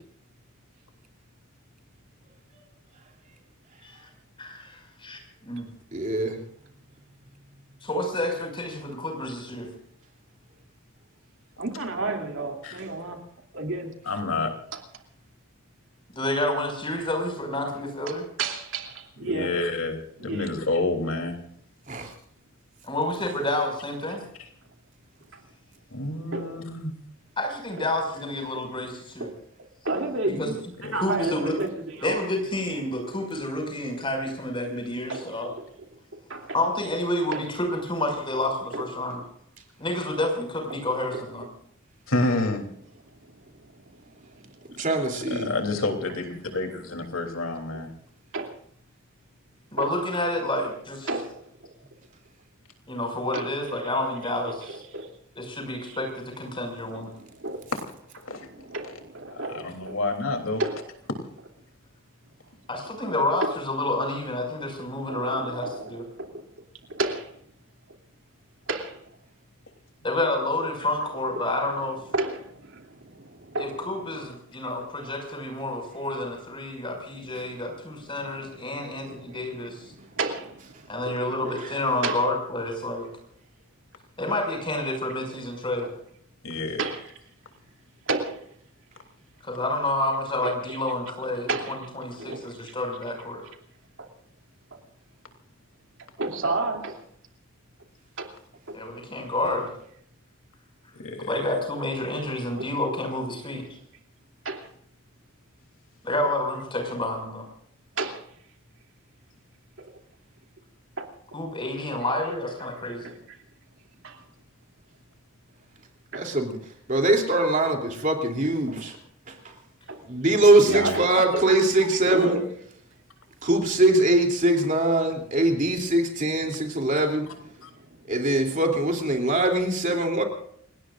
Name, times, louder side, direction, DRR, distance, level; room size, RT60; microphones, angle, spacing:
voice 1, 4.4-5.7 7.8-9.7 16.1-18.2 22.8-24.2 27.4-29.3 30.2-30.5 31.0-31.6 31.9-35.5 36.5-39.2 39.8-41.5 49.7-51.1 52.9-54.8 55.4-57.1 62.7-66.0 70.0-72.0 73.6-79.9 80.9-83.1 84.2-85.9 89.4-93.4 98.7-99.7 101.3-103.6 106.0-107.4 111.3-113.2, left 1 dB, 25° left, 3 dB, 5.9 m, -29 dB
voice 2, 5.9-6.4 21.9-22.1 44.8-45.5 99.2-99.3 116.1-116.6 116.9-119.0 119.3-119.5 120.1-122.4 123.4-127.3 128.1-130.2, right 1 dB, 40° right, 3 dB, 3.2 m, -22 dB
voice 3, 11.6-13.2 13.5-13.9 14.7-14.8 18.1-19.5 20.2-20.5 25.3-25.4 26.3-26.6 29.2-29.4 29.8-30.6 30.9-32.2 33.8-33.9 35.1-35.3 35.6-35.7 36.1-36.6 37.3-37.4 38.7-38.9 41.1-41.2 43.2-43.3 43.6-44.8 48.3-48.5 49.8-49.9 51.0-51.3 53.3-53.5 54.5-55.1 55.8-56.0 57.1-57.6 58.3-60.0 60.6-60.9 63.4-63.6 65.1-66.4 66.9-67.4 68.7-69.0 72.1-73.9 77.3-81.5 82.0-82.2 84.5-84.6 86.8-87.1 88.1-88.4 90.4-90.8 91.5-91.8 92.2-92.7 94.0-94.1 96.2-97.0 98.2-98.3 98.7-98.8 102.6-102.7 104.4-104.7 108.0-108.3 111.0-111.1 113.0-113.4 114.0-114.2 116.1-116.3 118.4-118.6 119.9-120.0 120.7-122.4 128.0-128.1, right 2 dB, 65° right, 2 dB, 3.0 m, -32 dB
voice 4, 14.1-14.5 19.2-21.4 25.9-26.9 30.8-31.0 42.1-42.6 45.3-47.9 58.2-58.5 59.3-60.6 86.4-86.8 101.0-101.3 120.6-121.0 127.6-127.7, left 2 dB, 85° left, 4 dB, 3.4 m, -29 dB
29.5 x 19.0 x 2.6 m, 0.65 s
head